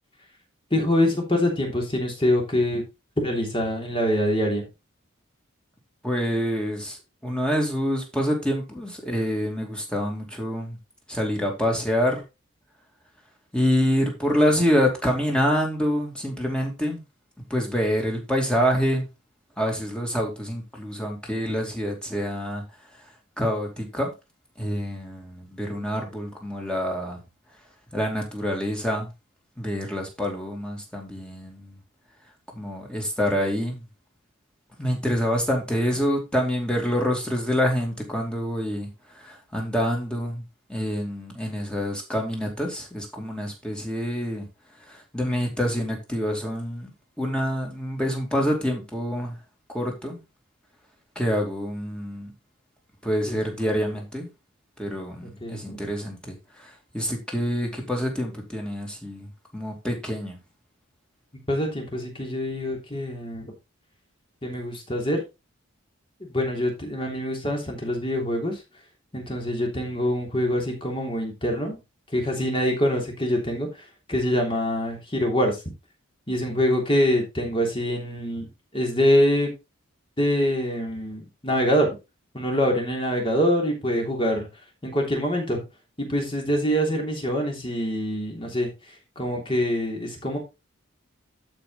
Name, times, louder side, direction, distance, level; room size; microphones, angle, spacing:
voice 1, 0.7-2.8 3.2-4.6 53.2-53.7 55.4-55.8 61.5-63.5 64.4-65.2 66.2-68.6 69.1-71.8 72.1-73.7 74.1-75.6 76.3-78.5 78.7-79.5 80.2-81.9 82.3-84.5 84.8-85.6 86.0-90.4, equal, 25° left, 3.1 m, -25 dB
voice 2, 6.0-10.8 11.1-12.2 13.5-17.0 17.5-19.1 19.6-22.6 23.4-24.1 24.6-27.2 27.9-29.1 29.6-31.8 32.5-33.8 34.8-40.4 40.7-44.5 44.9-46.9 47.2-49.4 49.7-50.2 51.2-52.3 53.0-54.3 54.8-59.3 59.5-60.4, equal, 5° left, 2.6 m, -26 dB
11.5 x 5.4 x 3.9 m
head